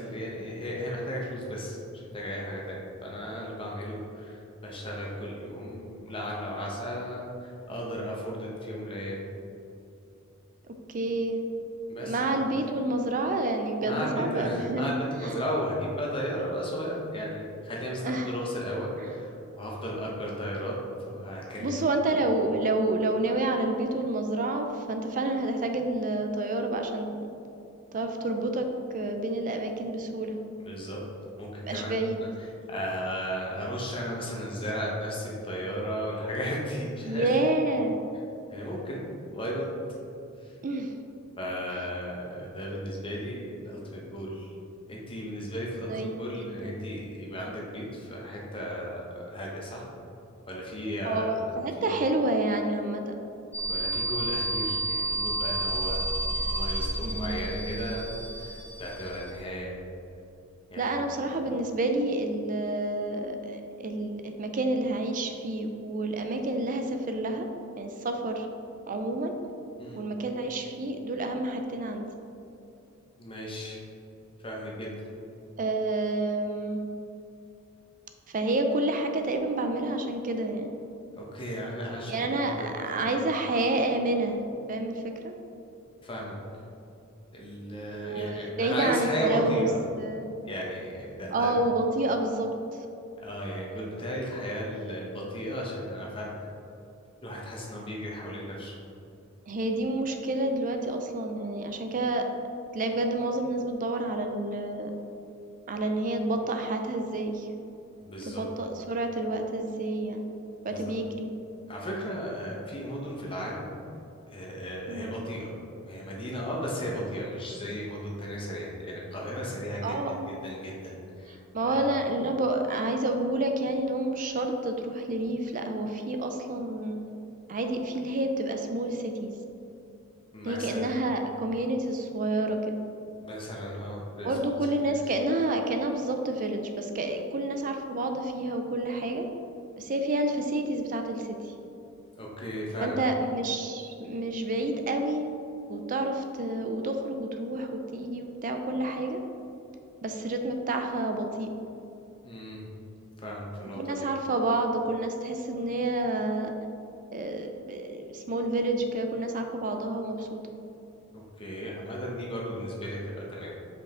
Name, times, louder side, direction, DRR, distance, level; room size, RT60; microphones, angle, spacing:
voice 1, 0.0-9.2 11.9-12.3 13.8-21.7 30.6-31.0 31.4-32.1 32.4-37.4 38.5-39.0 39.3-39.7 40.4-40.6 41.4-44.5 44.9-49.8 50.5-51.4 51.8-52.0 53.7-59.7 60.7-61.0 69.8-70.0 73.2-73.8 74.4-74.9 81.1-83.3 86.0-86.3 87.3-89.8 90.4-91.5 93.2-96.5 97.2-98.7 108.0-108.4 110.7-110.9 111.7-113.7 114.3-115.5 115.8-120.0 120.3-121.4 121.7-121.9 130.3-130.9 133.2-134.4 134.8-135.0 142.2-143.0 152.2-152.7 153.2-154.1 161.1-163.5, equal, 25° left, -3 dB, 1.0 m, -35 dB
voice 2, 10.9-11.4 12.0-14.9 15.2-15.3 18.0-18.3 19.0-19.1 21.6-27.2 27.9-28.7 28.9-30.4 31.7-32.2 37.0-38.0 40.6-40.9 45.9-46.1 46.6-46.7 51.0-53.2 57.0-57.7 60.8-67.5 67.8-68.5 68.9-69.3 70.0-72.0 75.6-76.8 78.3-80.8 82.1-84.4 84.7-85.3 87.9-89.7 90.0-90.3 91.3-92.5 99.5-102.2 102.7-104.9 105.7-107.5 108.3-110.2 110.6-111.3 114.9-115.3 119.8-120.4 121.3-127.0 127.5-129.3 130.4-132.8 134.2-139.3 139.8-141.3 142.8-145.3 145.7-149.2 150.0-151.5 153.7-156.5 157.1-160.4, right 2 dB, 40° right, 5 dB, 0.5 m, -29 dB
sound 1, 53.5-59.3, right 1 dB, 10° left, 0.7 m, -31 dB
5.3 x 5.0 x 3.7 m, 2.7 s
head